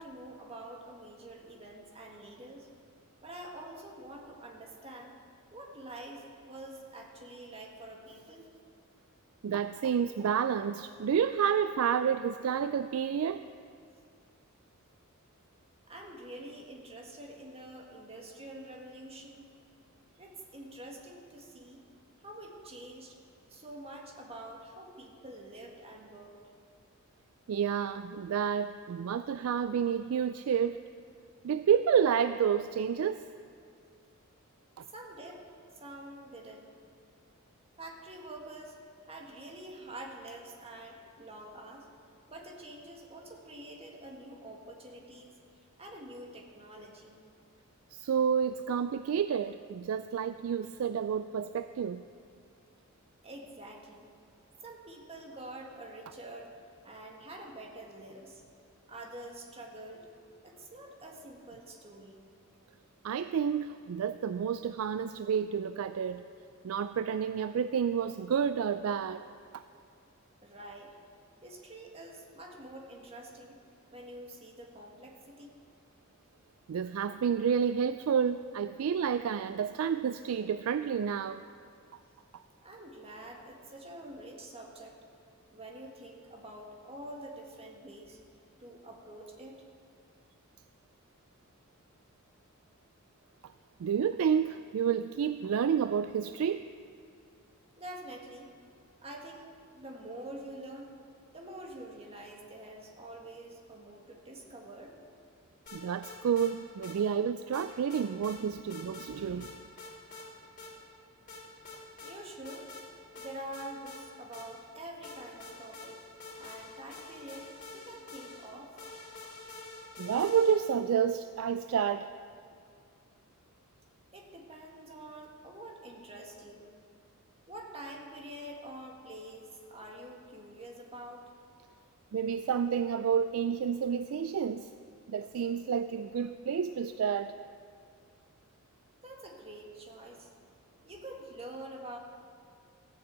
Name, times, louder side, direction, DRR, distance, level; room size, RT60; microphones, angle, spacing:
voice 1, 0.0-2.7 3.2-5.2 5.5-8.5 15.9-19.5 20.2-21.8 22.2-23.2 23.5-26.4 34.9-35.5 35.8-36.7 37.8-38.7 39.1-41.9 42.3-47.2 53.2-54.2 54.6-56.6 56.8-58.4 58.9-60.1 60.4-62.2 70.4-71.0 71.4-73.6 73.9-75.6 82.6-85.0 85.5-88.2 88.6-89.6 97.8-98.5 99.0-100.9 101.3-105.0 112.0-112.7 113.1-116.0 116.4-118.8 124.1-126.7 127.5-131.3 139.0-140.3 140.8-142.0, right 1 dB, 30° right, 1 dB, 1.6 m, -46 dB
voice 2, 9.4-13.5 27.5-30.9 31.4-33.2 34.8-34.9 47.9-52.0 63.0-66.3 66.6-69.2 69.5-69.6 76.7-81.4 82.3-82.4 93.4-93.5 93.8-96.7 105.7-109.6 120.0-122.1 132.1-134.7 135.1-137.3, right 7 dB, 80° right, 11 dB, 0.3 m, -30 dB
sound 1, 105.7-106.5 106.8-107.0 107.5-108.4 108.7-109.1 109.4-110.3 110.6-110.7 111.3-112.1 112.4-112.9 113.2-114.7 115.0-120.8, left 3 dB, 40° left, 2.7 m, -47 dB
14.5 x 7.1 x 8.1 m, 2.4 s
head